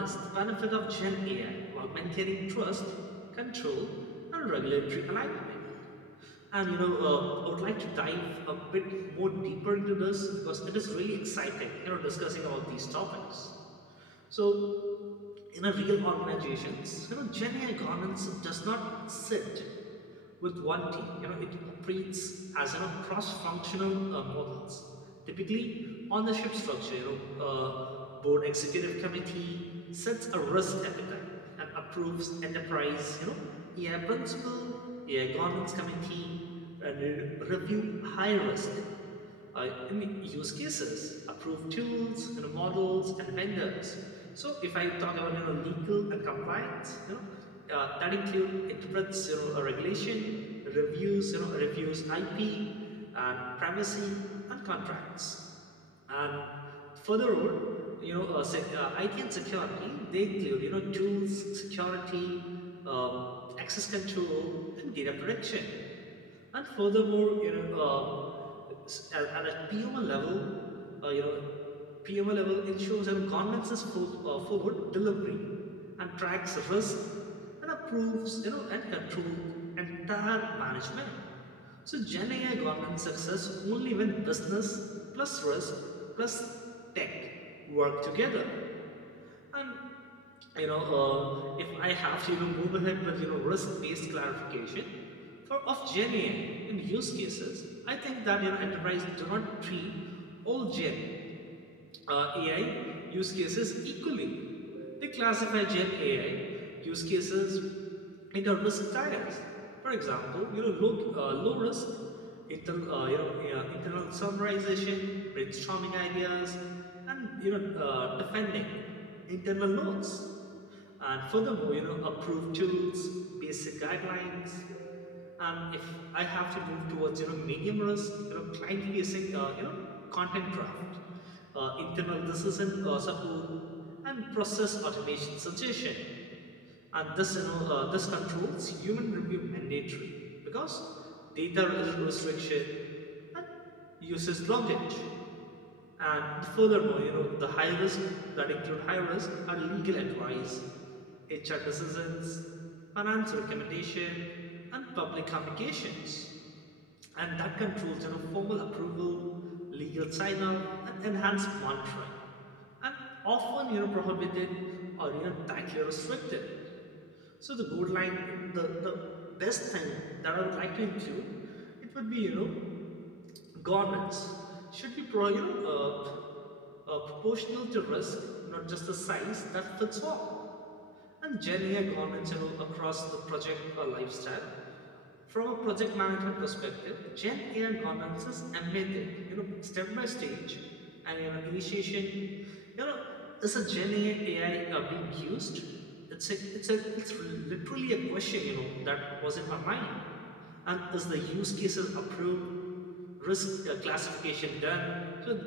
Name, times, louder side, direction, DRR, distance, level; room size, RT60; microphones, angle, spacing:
voice 1, 0.0-2.8 3.3-3.9 4.3-5.6 6.2-13.5 14.0-14.6 15.5-19.7 20.4-21.5 21.8-24.8 25.3-25.8 26.1-29.6 29.9-31.2 31.6-33.4 33.8-34.8 35.1-36.3 36.8-38.7 39.5-44.0 44.3-47.2 47.7-50.4 50.6-52.6 53.1-54.2 54.5-55.4 56.1-56.5 57.0-57.6 58.0-62.4 62.8-63.2 63.6-65.7 66.5-68.1 68.9-70.5 71.0-71.4 72.0-75.5 76.0-77.0 77.6-79.4 79.8-81.2 81.9-84.8 85.1-85.7 86.2-86.4 86.9-87.1 87.7-88.5 89.5-89.8 90.5-91.3 91.6-94.9 95.5-99.9 100.4-101.0 102.1-102.7 103.1-104.4 104.7-106.4 106.8-107.6 108.3-109.4 109.8-111.8 112.5-116.6 117.1-118.7 119.3-120.2 121.0-129.7 130.1-130.7 131.2-133.5 134.0-136.0 136.9-140.1 140.4-140.8 141.3-142.8 143.3-143.5 144.0-145.1 146.0-148.0 148.3-150.6 151.3-152.4 152.9-154.3 154.7-156.3 157.1-159.2 159.7-162.1 162.8-163.0 163.2-164.6 165.0-166.4 167.4-169.0 169.3-171.3 171.5-172.5 173.5-176.2 176.9-178.2 178.5-180.3 181.2-184.5 185.3-190.6 191.0-193.0 193.4-195.6 196.2-199.9 200.7-202.5 203.2-205.4, right 2 dB, 65° right, -1 dB, 3.3 m, -33 dB
24.0 x 22.5 x 5.3 m, 3.0 s
head